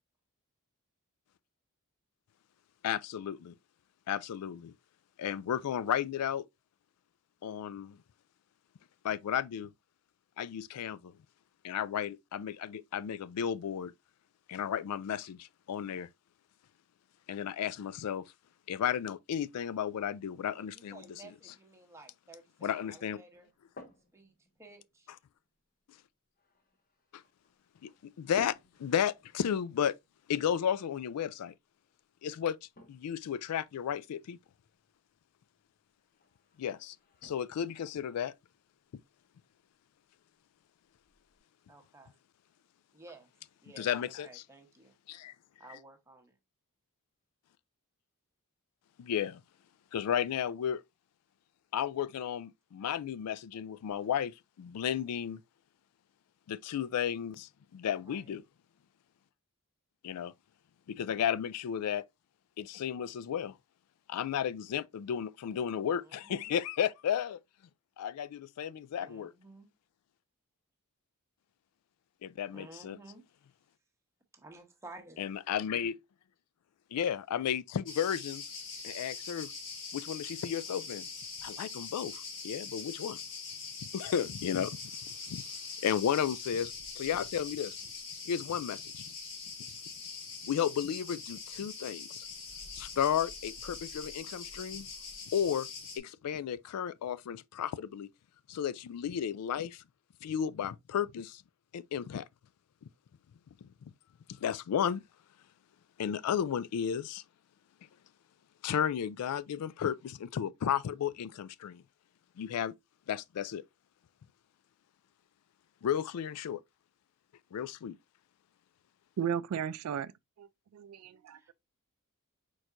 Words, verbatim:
Absolutely. Absolutely. And work on writing it out on, like what I do, I use Canva and I write, I make, I get, I make a billboard and I write my message on there. And then I ask myself, if I didn't know anything about what I do, would I understand what this is? You mean like thirty would I understand? Speech, pitch. That, that too, but it goes also on your website. It's what you use to attract your right fit people. Yes. So it could be considered that. Okay. Yes. yes. Does that make okay, sense? Thank you. I'll work on it. Yeah. Because right now we're I'm working on my new messaging with my wife, blending the two things that we do, you know, because I got to make sure that it's seamless as well. I'm not exempt of doing from doing the work. I got to do the same exact work, mm-hmm. if that makes mm-hmm. sense. I'm excited. And I made, yeah, I made two versions and asked her, which one does she see herself in? I like them both. Yeah, but which one? You know? And one of them says, so y'all tell me this. Here's one message. We help believers do two things. Start a purpose-driven income stream or expand their current offerings profitably so that you lead a life fueled by purpose and impact. That's one. And the other one is turn your God-given purpose into a profitable income stream. You have, that's that's it. Real clear and short. Real sweet. Real clear and short.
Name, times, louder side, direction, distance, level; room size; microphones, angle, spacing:
voice 1, 2.8-3.5 4.1-4.7 5.2-6.4 7.4-8.0 9.0-9.7 10.4-11.1 11.6-13.9 14.5-16.1 17.3-18.2 18.7-21.0 22.6-23.2 27.1-27.2 27.8-29.9 30.3-31.5 32.2-32.6 32.9-34.4 36.6-37.0 37.2-38.3 43.8-44.4 45.1-45.3 49.0-49.4 49.9-50.8 51.7-55.4 56.5-58.4 60.0-60.3 60.9-62.0 62.6-63.6 64.1-67.4 68.0-69.3 72.2-73.0 75.2-76.0 76.9-78.5 78.8-79.5 79.9-81.1 81.4-83.2 83.9-84.8 85.3-85.4 85.8-87.8 88.3-89.0 90.4-92.2 92.8-94.9 95.3-95.7 96.0-98.1 98.5-99.8 100.2-101.4 101.7-102.2 103.8-103.9 104.4-105.0 106.0-107.2 108.6-111.8 112.4-112.7 113.1-113.6 115.8-116.6 117.5-118.0, left 9 dB, 90° left, 0.3 m, -33 dB
voice 2, 20.5-23.5 24.1-24.3 24.6-25.1 41.7-42.2 42.9-43.3 43.6-44.9 45.6-46.4 58.1-58.3 65.9-66.5 69.0-69.7 72.5-73.2 74.3-75.3 121.3-121.5, right 2 dB, 10° right, 1.0 m, -54 dB
sound 1, 23.3-41.4, left 1 dB, 40° left, 1.1 m, -59 dB
Cricket, 77.9-96.0, left 5 dB, 60° left, 1.5 m, -43 dB
voice 3, 119.2-120.1 120.4-120.5 120.7-121.5, right 8 dB, 70° right, 0.3 m, -35 dB
4.5 x 4.4 x 2.5 m
head